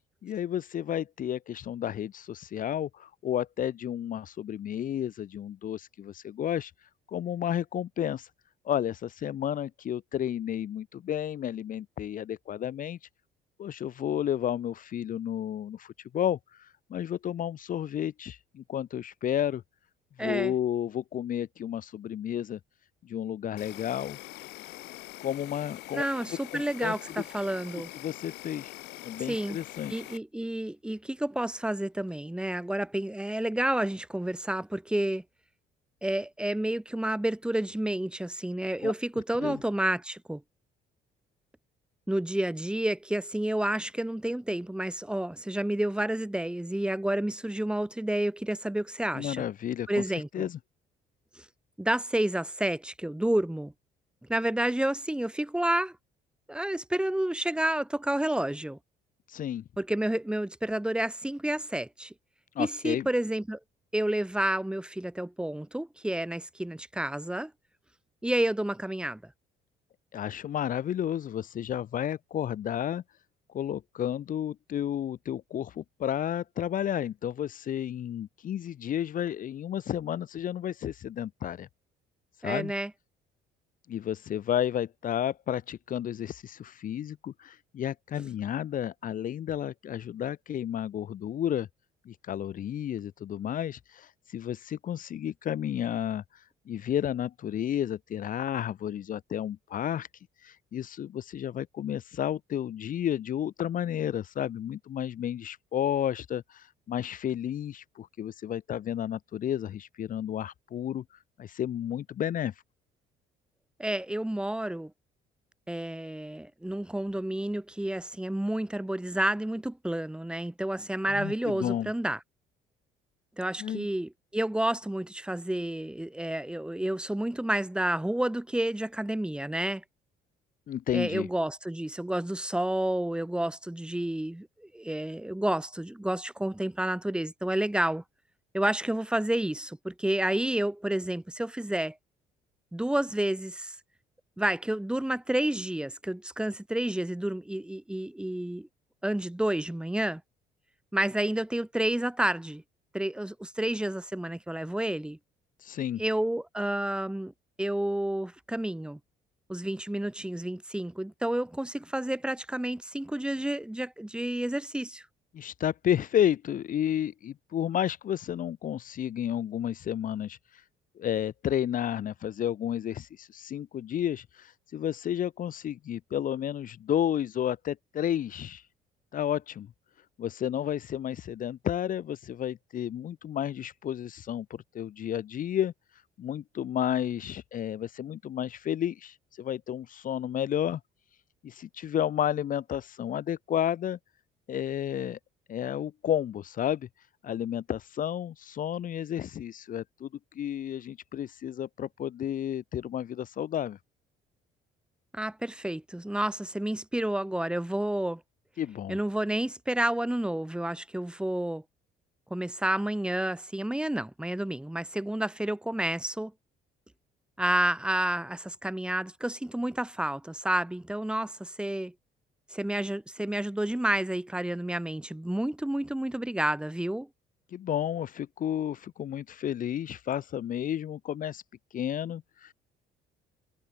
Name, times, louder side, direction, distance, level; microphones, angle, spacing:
voice 1, 0.2-6.7 7.1-8.3 8.7-13.0 13.6-19.6 20.2-22.6 23.0-24.2 25.2-26.0 26.5-27.0 28.0-28.7 29.0-29.9 38.8-38.9 39.4-39.6 49.1-49.9 50.3-50.6 59.3-59.6 62.6-63.1 70.1-73.0 73.5-81.7 82.4-82.7 83.9-91.7 92.1-100.1 100.4-111.0 111.4-112.5 121.1-121.9 123.6-123.9 130.7-131.3 155.6-156.0 165.3-170.6 171.0-178.6 179.1-179.7 180.2-185.7 186.2-190.8 191.4-194.0 194.5-195.2 195.5-196.9 197.2-200.1 200.4-203.8 208.6-209.0 227.5-231.4 231.7-232.5, left 10 dB, 55° left, 1.8 m, -32 dB
voice 2, 20.2-20.5 25.9-27.9 29.3-29.6 29.9-35.2 36.0-40.4 42.1-49.5 49.9-50.5 51.4-51.5 51.8-53.7 54.3-56.0 56.5-58.8 59.8-62.1 62.6-63.6 63.9-67.5 68.2-69.3 82.4-82.9 113.8-114.9 115.7-122.2 123.4-129.8 130.9-134.5 134.7-138.0 138.5-142.0 142.7-143.7 144.4-148.7 149.0-150.2 150.9-152.6 152.9-155.2 156.0-157.3 157.6-159.0 159.5-165.0 205.1-208.2 208.9-211.6 212.3-216.3 217.4-221.9 222.5-227.1, right 1 dB, 5° right, 4.5 m, -30 dB
Insect, 23.6-30.2, left 20 dB, 90° left, 3.1 m, -44 dB
cardioid pair, 110°, 17 cm